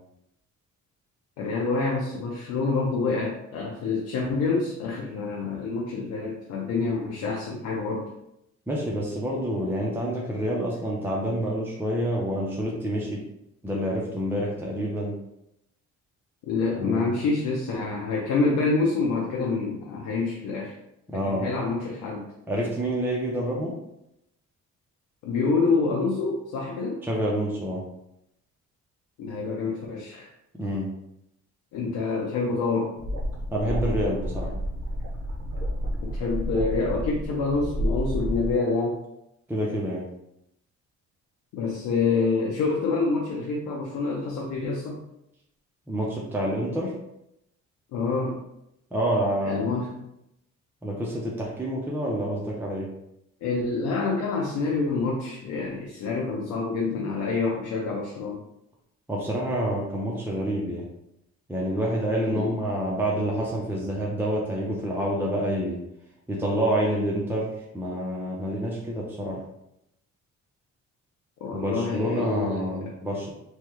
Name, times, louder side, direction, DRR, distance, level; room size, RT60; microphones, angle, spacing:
voice 1, 1.4-8.1 16.5-20.7 21.1-22.3 25.2-27.0 29.2-30.3 31.7-33.0 36.0-39.0 41.5-45.0 47.9-48.4 49.4-50.0 53.4-58.4 62.3-62.6 71.4-72.9, left 4 dB, 90° left, -2 dB, 0.6 m, -27 dB
voice 2, 8.7-13.2 13.6-15.2 16.7-17.1 21.1-21.5 22.5-23.7 27.0-27.8 30.6-30.9 33.5-34.5 39.5-40.0 45.9-46.9 48.9-49.7 50.8-52.9 59.1-60.8 61.5-65.8 66.3-69.4 71.5-73.3, equal, 5° right, -3 dB, 0.6 m, -28 dB
sound 1, 33.0-38.5, equal, 45° right, 0.9 m, -30 dB
3.1 x 2.2 x 3.0 m, 0.82 s
cardioid pair, 90°, 30 cm